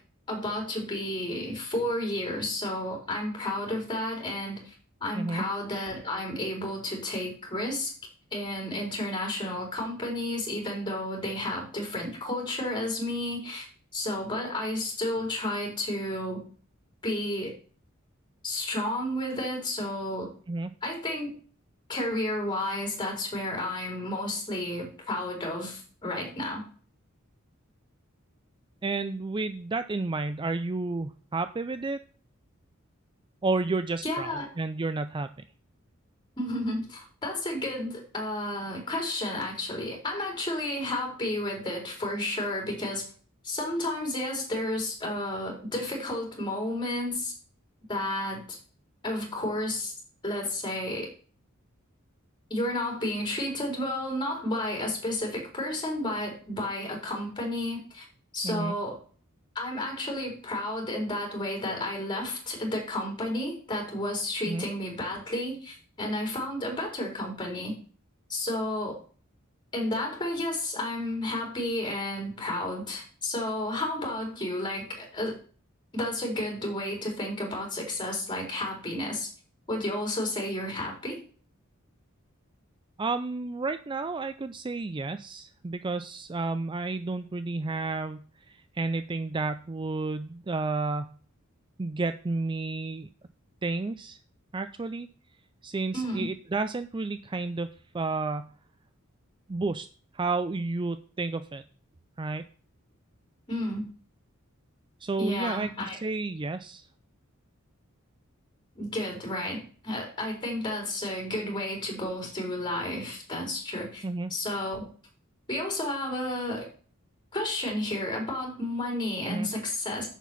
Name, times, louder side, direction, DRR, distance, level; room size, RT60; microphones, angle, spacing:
voice 1, 0.3-4.7 5.0-7.9 8.3-13.7 13.9-16.4 17.0-17.5 18.4-20.3 20.8-21.3 21.9-26.6 34.0-34.5 36.4-43.0 43.4-47.3 47.9-48.6 49.0-49.9 50.2-51.1 52.5-58.1 58.3-59.0 59.5-67.7 68.3-69.0 69.7-75.4 75.9-79.3 79.7-81.2 95.9-96.3 103.5-103.8 105.2-106.0 108.7-114.0 114.3-114.9 115.5-116.7 117.3-120.1, left 1 dB, 20° left, 0 dB, 4.4 m, -32 dB
voice 2, 5.1-5.4 20.5-20.7 28.8-32.1 33.4-35.3 58.4-58.7 64.5-64.7 83.0-88.2 88.5-91.2 91.8-93.1 93.6-94.2 94.5-95.1 95.6-97.7 97.9-98.5 99.5-99.9 100.1-101.6 102.2-102.4 105.0-106.9 114.0-114.3 119.3-119.5, right 3 dB, 25° right, 11 dB, 0.4 m, -31 dB
7.3 x 6.1 x 7.0 m, 0.41 s
head